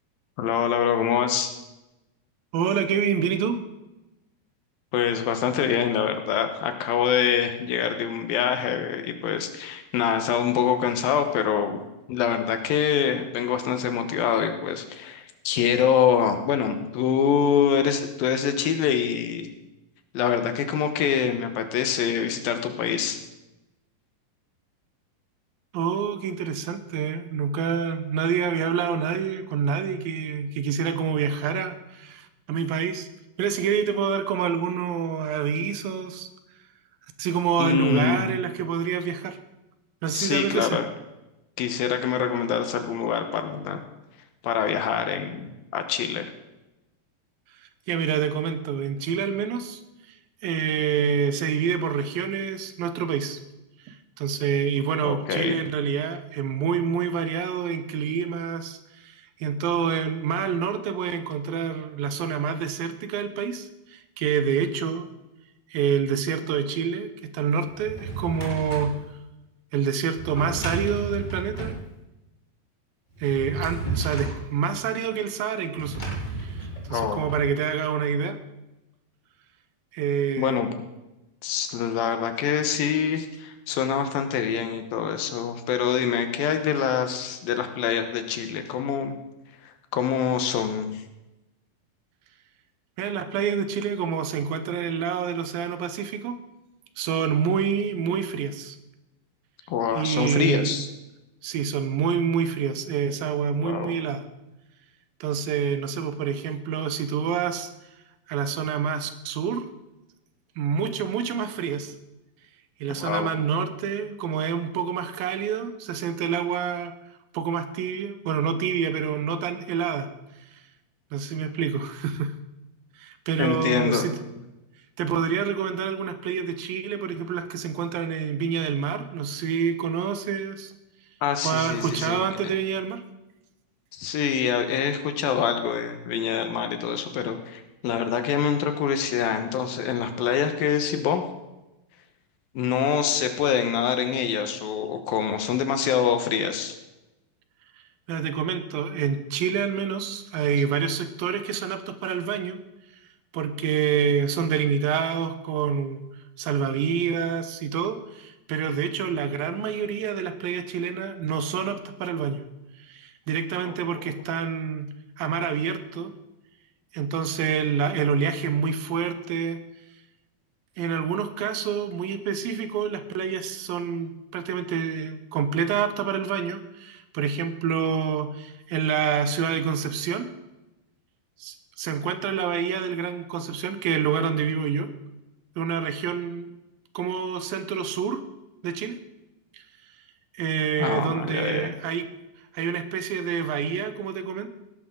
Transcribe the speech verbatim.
Hola, hola, bro, ¿cómo vas? Hola Kevin, ¿bien y tú? Pues bastante bien, la verdad. Acabo de llegar de un viaje y pues nada, estaba un poco cansado, pero la verdad que vengo bastante motivado y pues quiero, bueno, tú eres, tú eres de Chile y la verdad que como que me apetece visitar tu país. Oh, qué interesante. Nunca nadie había hablado nadie, con nadie que, que quisiera como viajar a, a mi país. Mira, si quieres te puedo dar como algunos avisos, así como de lugares en Mm, los que podrías viajar. No sé si te sí, apetece. claro. Quisiera que me recomendaras algún lugar para, para viajar en, a Chile. Ya mira, te comento, en Chile al menos eh, se divide por regiones nuestro país. Entonces, y bueno, Ok. Chile en realidad es muy, muy variado en climas y en todo. En- más al norte puedes encontrar la zona más desértica del país, que de hecho el desierto de Chile, que está al norte, es como el desierto más árido del planeta. Eh, an- o sea, de- más árido que el Sahara incluso. Entonces, como Oh. para que te hagas una idea. Bueno, Eh, s- la verdad que sí suena bastante bien y todo eso, pero dime, ¿qué hay de las de las playas de Chile? ¿Cómo, cómo son? Mira, las playas de Chile, como se encuentran en el lado del Océano Pacífico, son muy, muy frías. Wow, son frías. Y sí, son muy, muy frías. Es agua muy, muy Wow. helada. Entonces, no sé, pues por ejemplo, si tú vas a la zona más sur, mucho, mucho más frías. Y la zona más Wow. norte, como es un poco más cálido, se siente el agua un poco más tibia. Bueno, no tibia, pero no tan helada. No sé si me explico. Pero Entiendo. sí, te, te podría recomendar algunas playas de Chile, por ejemplo, las que se encuentran en Viña del Mar. No sé si conoces Ah, o sí, has sí, sí, escuchado sí. antes de Viña del Mar. Sí, ha- he escuchado algo de Viña del Mar y todo eso, pero la verdad que ya me entró curiosidad. Entonces, en las playas que decís vos, no se pueden nadar en ellas o, o cómo, son demasiado frías. Mira, te comento, en Chile al menos hay varios sectores que son aptos para el baño porque son delimitados con salvavidas y todo, pero de hecho la gran mayoría de las playas chilenas no son aptas para el baño, directamente porque están a mar abierto, entonces la- el oleaje es muy fuerte. En algunos casos muy específicos, las playas son prácticamente completas aptas para el baño. Por ejemplo, en la ciudad de Concepción se encuentra en la bahía del Gran Concepción, que es el lugar donde vivo yo, de una región como centro-sur de Chile, eh, Ah, ya, donde ya. hay, hay una especie de bahía, como te comento,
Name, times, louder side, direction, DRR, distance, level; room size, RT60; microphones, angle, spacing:
voice 1, 0.4-1.5 4.9-11.8 12.1-19.5 20.1-23.3 37.6-38.3 40.1-40.9 41.6-43.8 44.4-46.3 55.0-55.6 76.9-77.3 80.4-80.7 81.4-89.2 89.6-91.0 99.7-100.9 103.6-103.9 112.9-113.3 123.4-124.1 131.2-132.5 133.9-141.3 142.6-146.8 163.7-164.0 190.8-191.7, left 8 dB, 80° left, 7 dB, 2.9 m, -25 dB
voice 2, 2.5-3.6 25.7-33.1 33.4-36.3 37.2-39.4 40.0-40.8 47.6-49.8 50.4-53.4 53.9-65.1 65.7-69.0 69.7-71.7 73.2-76.0 76.4-76.6 76.9-78.4 79.9-80.6 93.0-96.4 97.0-98.8 99.9-100.7 101.4-104.2 105.2-107.7 108.3-109.7 110.6-111.9 112.8-116.9 117.3-120.1 121.1-122.3 123.0-124.2 125.0-130.7 131.4-133.0 148.1-152.6 153.3-156.0 156.4-162.4 162.9-166.1 166.9-169.6 170.8-180.3 181.4-184.9 185.6-186.5 186.9-188.2 188.6-189.0 189.5-189.6 190.3-192.1 192.5-194.5, right 7 dB, 85° right, 10 dB, 2.7 m, -27 dB
Drawer open or close, 67.7-69.0 70.1-71.8 73.1-74.5 75.8-77.4, right 3 dB, 15° left, 2.3 m, -32 dB
17.5 x 11.0 x 3.8 m, 0.99 s
omnidirectional pair, 4.1 m